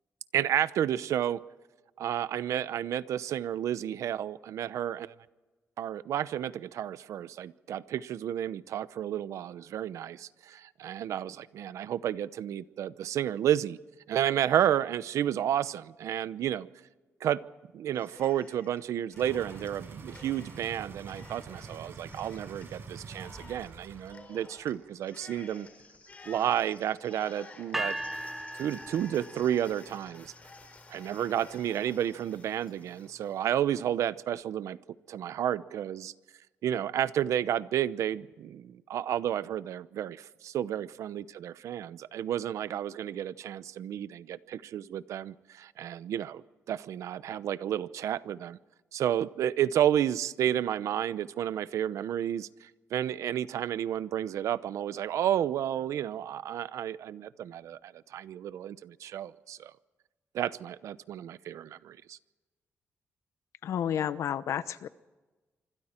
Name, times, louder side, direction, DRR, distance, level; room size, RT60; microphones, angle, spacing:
voice 1, 0.3-1.4 2.0-5.1 5.8-13.8 14.1-16.7 17.2-17.4 17.7-25.7 26.3-28.0 28.6-30.3 30.9-34.8 35.1-36.1 36.6-48.6 48.9-59.7 60.3-62.2, right 10 dB, 85° right, 16 dB, 0.8 m, -31 dB
Cheering, 18.0-18.8 19.1-33.6, left 3 dB, 30° left, 4.1 m, -53 dB
sound 1, 19.2-24.1 24.5-24.6, right 4 dB, 50° right, 6.1 m, -46 dB
sound 2, 27.7-29.8, right 1 dB, 5° right, 0.8 m, -37 dB
voice 2, 63.6-64.9, left 9 dB, 75° left, 15 dB, 0.9 m, -31 dB
26.0 x 25.5 x 4.5 m, 1.2 s
wide cardioid pair, 165°, 5 cm